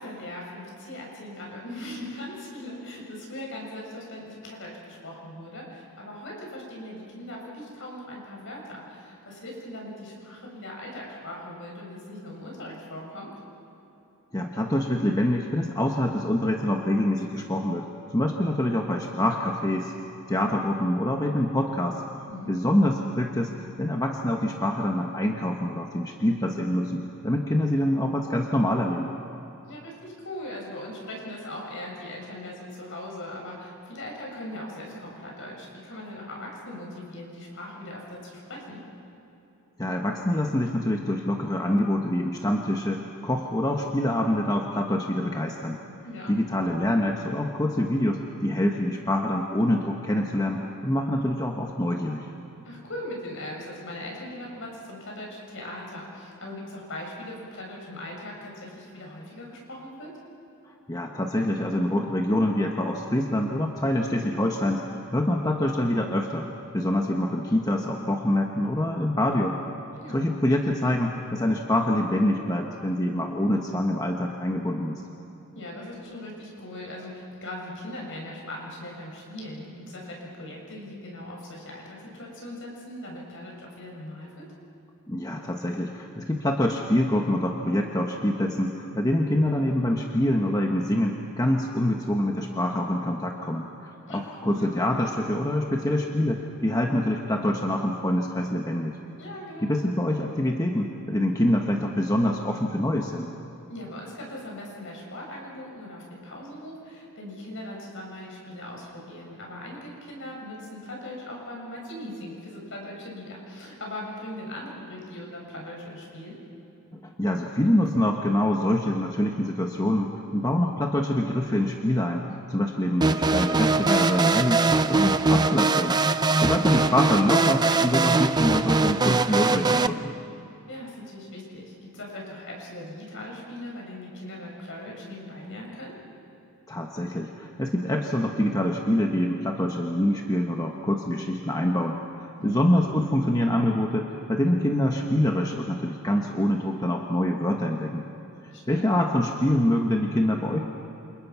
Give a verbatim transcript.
Der fünfzig erzählt gerade irgendwie ganz viele, dass früher ganz selbstverständlich Plattdeutsch gesprochen wurde, aber heute verstehen ja die Kinder wirklich kaum noch ein paar Wörter. Was hilft denn, damit die Sprache wieder Alltagssprache wird und es nicht nur im Unterricht vorkommt? Ja, Plattdeutsch wird lebendig, wenn es außerhalb des Unterrichts dann auch regelmäßig gesprochen wird. Zum Beispiel natürlich auch bei Sprachcafés, Theatergruppen oder auch eben in Podcasts. Mhm. Besonders wirkt es, wenn Erwachsene auch die Sprache dann beim Einkaufen oder auf dem Spielplatz eben nutzen, damit Kinder sie dann auch als ganz normal erleben. Ja, richtig cool. Also bei uns sprechen das auch eher die Eltern ja so zu Hause, aber viele Eltern können ja auch selbst kaum Plattdeutsch. Wie kann man denn auch Erwachsene motivieren, die Sprache wieder öfter zu sprechen? Ja, Erwachsene lassen sich natürlich durch lockere Angebote wie eben Stammtische, Koch- oder auch Spieleabende da auf Plattdeutsch wieder begeistern. Ja. Digitale Lern-Apps oder auch kurze Videos, die helfen, die Sprache dann ohne Druck kennenzulernen und machen natürlich auch oft neugierig. Ach cool mit den Apps. Also meine Eltern gehen auch immer zu so plattdeutschen Theater. Aber gibt es auch Beispiele, wo Plattdeutsch im Alltag tatsächlich wieder häufiger gesprochen wird? Ja, tatsächlich, also in Ro- Regionen wie etwa Ostfriesland oder auch Teilen Schleswig-Holsteins hört man Plattdeutsch dann wieder öfter, besonders eben auch in Kitas, auf Wochenmärkten oder im Radio. Ja. Solche Projekte zeigen, dass eine Sprache lebendig bleibt, wenn sie eben auch ohne Zwang im Alltag eingebunden ist. Ja, das ist schon richtig cool. Also gerade die Kinder lernen ja Sprachen schnell beim Spielen. Gibt es da vielleicht auch Projekte, die genau auf solche Alltagssituationen setzen, damit Plattdeutsch auch wieder normal wird? Ja, tatsächlich. Es gibt Plattdeutsch-Spielgruppen und auch Projekte auf Spielplätzen, bei denen Kinder dann eben beim Spielen oder eben Singen ganz ungezwungen mit der Sprache auch in Kontakt kommen. Ach Auch kurze cool. Theaterstücke oder spezielle Spiele, die halten natürlich Plattdeutsch dann auch im Freundeskreis lebendig. Ja, Gibt es genau. denn bei euch Aktivitäten, bei denen Kinder vielleicht auch besonders offen für Neues sind? Ja, bei uns klappt das am besten bei Sportangeboten oder auf dem Pausenhof, wenn die Kinder dann zusammen neue Spiele ausprobieren. Aber einige Kinder benutzen Plattdeutsch auch beim Martini-Singen für so plattdeutsche Lieder. Aber wie bringen denn andere Regionen dann Plattdeutsch ins Spiel? Ja, also viele nutzen auch genau solche natürlichen Situationen und bauen auch plattdeutsche Begriffe in Spiele ein, zum Beispiel eben durch kleine Wettbewerbe, Rallyes oder auch Bastelaktionen. So bleibt dann die Sprache locker und wird auch nicht nur durch einen kurzen Unterricht überbrückt. Ja, das ist natürlich wichtig. Gibt es da vielleicht auch Apps oder digitale Spiele, bei denen die Kinder dann Plattdeutsch nebenbei lernen können? Tatsächlich. Es gibt Apps und auch digitale Spiele, die eben Plattdeutsch in Minispielen oder auch kurzen Geschichten einbauen. Mhm. Besonders gut funktionieren Angebote, bei denen Kinder spielerisch und natürlich ganz ohne Druck dann auch neue Wörter entdecken. Welche Art Spannend. von Spielen mögen denn die Kinder bei euch?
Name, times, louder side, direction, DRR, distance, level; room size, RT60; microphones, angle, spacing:
voice 1, 0.0-13.3 22.3-22.5 29.6-38.8 46.0-46.4 52.6-60.1 70.0-70.3 75.5-84.4 94.1-94.7 99.2-99.8 103.7-116.4 126.5-127.0 129.8-130.0 130.7-135.9 142.4-142.7 148.5-148.9, left 1 dB, 60° left, -1 dB, 7.1 m, -39 dB
voice 2, 14.3-19.9 20.3-22.0 22.5-29.1 39.8-45.8 46.3-52.2 60.9-64.8 65.1-66.5 66.7-69.6 70.1-75.0 85.1-99.0 99.6-103.3 116.9-126.0 126.4-130.0 136.7-148.1 148.7-150.6, left 1 dB, 15° left, 1 dB, 1.3 m, -25 dB
sound 1, 123.0-129.9, right 3 dB, 20° right, 0.5 m, -22 dB
29.0 x 27.5 x 6.0 m, 2.9 s
head